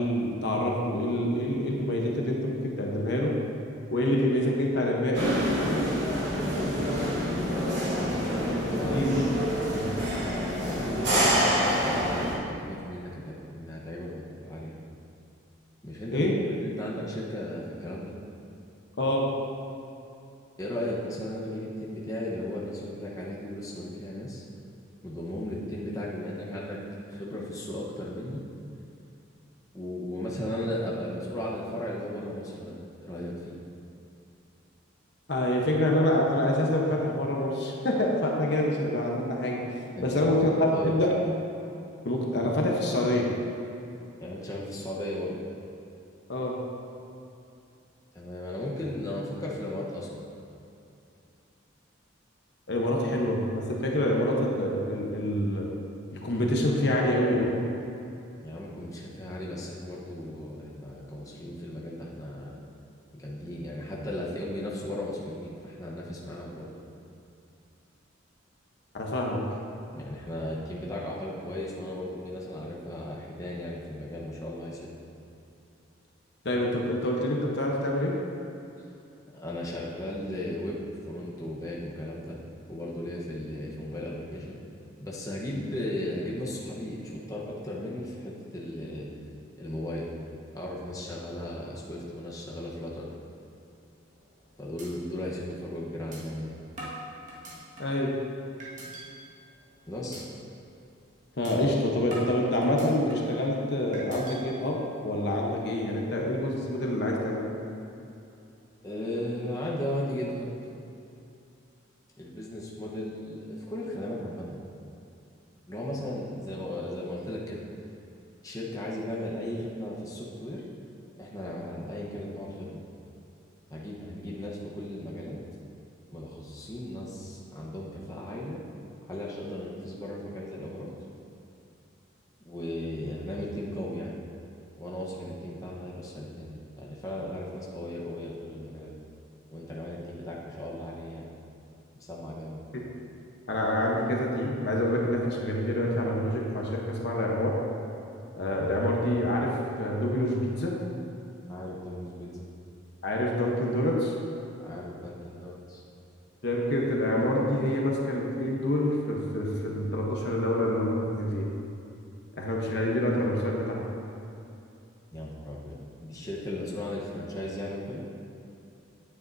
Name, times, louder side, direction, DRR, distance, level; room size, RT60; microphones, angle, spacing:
voice 1, 0.0-3.3 3.9-5.3 5.6-5.8 8.8-9.2 9.7-9.8 16.1-16.3 19.0-19.2 35.3-39.6 40.0-41.1 42.0-43.3 46.3-46.5 52.7-55.7 56.1-57.6 68.9-69.4 76.4-78.1 97.8-98.1 101.4-104.8 105.0-107.4 143.5-147.5 148.3-150.7 153.0-154.1 156.4-161.5 162.3-163.8, left 1 dB, 60° left, -1 dB, 1.0 m, -27 dB
sound 1, 5.1-12.4, equal, 60° right, 2.1 m, -27 dB
voice 2, 6.3-6.7 7.0-7.3 8.7-9.2 10.6-14.8 15.8-18.1 20.6-24.4 25.0-26.8 27.1-28.4 29.7-32.8 33.0-33.6 40.0-40.2 40.6-40.9 44.2-45.4 48.1-50.3 58.4-62.6 63.1-66.7 69.9-75.0 79.3-82.4 82.7-84.6 85.0-89.1 89.6-90.1 90.5-93.1 94.6-96.6 99.9-100.3 108.8-110.5 112.2-114.6 115.7-117.6 118.4-120.6 121.2-122.8 123.7-125.4 126.1-128.6 129.1-130.9 132.5-134.2 134.8-138.9 139.5-141.3 141.9-142.6 151.5-152.5 154.6-155.8 165.1-168.1, left 1 dB, 20° left, -5 dB, 1.0 m, -36 dB
sound 2, 94.1-94.4 94.8-94.9 95.3-95.4 96.1-96.2 96.8-98.0 98.6-99.0 99.5-99.7 100.1-100.2 100.6-100.8 101.4-101.5 102.1-103.4 103.9-104.4, right 1 dB, 40° right, 1.8 m, -42 dB
9.8 x 8.9 x 2.7 m, 2.7 s
head